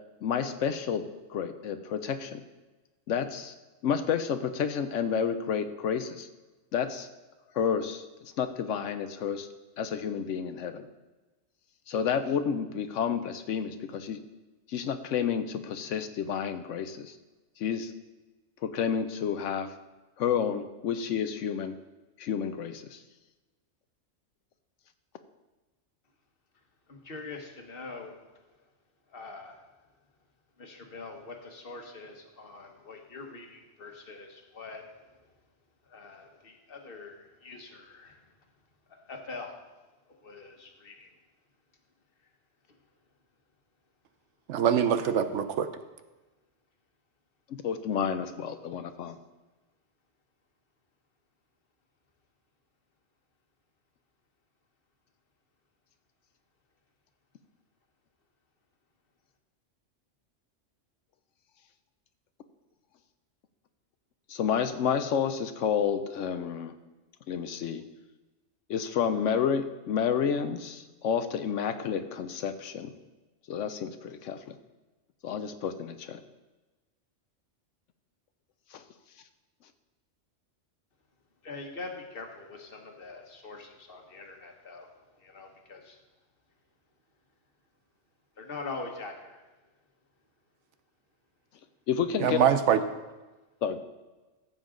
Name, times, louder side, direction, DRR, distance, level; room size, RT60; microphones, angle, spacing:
voice 1, 0.2-1.0 1.3-2.4 3.1-3.5 3.8-6.3 6.7-7.1 7.5-9.5 9.8-10.9 11.9-14.2 14.7-17.2 17.6-17.9 18.6-19.7 20.2-21.7 22.2-23.0 47.6-49.2 64.3-66.7 67.3-67.8 68.7-72.9 73.5-74.6 75.2-76.2 78.7-78.8 91.9-92.4 93.6-93.8, left 7 dB, 75° left, 9 dB, 0.9 m, -30 dB
voice 2, 26.9-28.2 29.1-29.6 30.6-34.8 35.9-38.2 39.1-39.6 40.2-41.1 81.4-84.9 85.2-86.0 88.4-89.4, left 3 dB, 50° left, 3 dB, 1.4 m, -43 dB
voice 3, 44.5-45.7 92.2-92.8, right 8 dB, 70° right, 11 dB, 1.0 m, -24 dB
14.0 x 7.5 x 3.8 m, 1.2 s
omnidirectional pair, 1.3 m